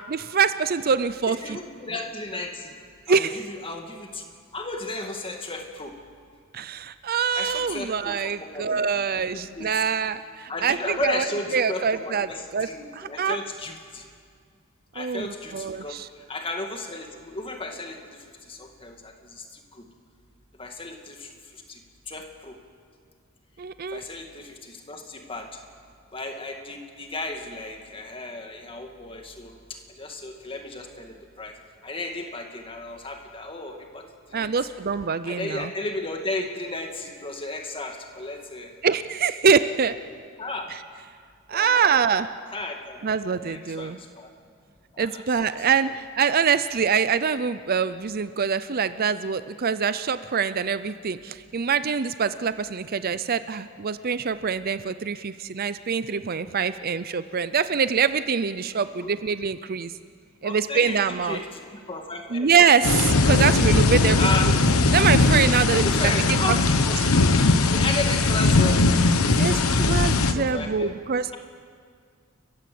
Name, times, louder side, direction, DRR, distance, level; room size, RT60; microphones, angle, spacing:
voice 1, 0.2-1.6 3.1-3.3 6.5-11.2 11.5-12.3 12.5-12.7 12.9-13.4 15.0-16.1 23.6-24.0 34.3-35.7 38.8-40.0 41.5-42.3 43.0-44.0 45.0-59.9 60.4-61.4 62.3-64.5 64.9-66.1 66.5-66.6 69.4-69.6 69.8-71.4, right 6 dB, 45° right, 13 dB, 0.5 m, -24 dB
voice 2, 1.3-2.7 3.1-4.2 4.5-5.9 7.4-8.8 9.3-9.8 10.5-14.0 14.9-15.9 16.3-18.0 18.5-19.6 20.6-21.3 21.7-21.8 22.1-22.5 23.9-25.5 26.1-29.5 29.9-31.5 31.8-34.0 34.3-34.5 35.3-38.7 40.4-40.7 41.5-42.0 42.5-43.0 43.5-44.3 44.9-45.7 59.0-59.1 60.4-61.6 61.9-62.5 64.2-64.5 65.8-68.9 69.2-71.0, left 2 dB, 25° left, 3 dB, 2.0 m, -34 dB
sound 1, 62.8-70.3, left 3 dB, 75° left, 1.2 m, -20 dB
29.0 x 15.5 x 7.8 m, 2.1 s
head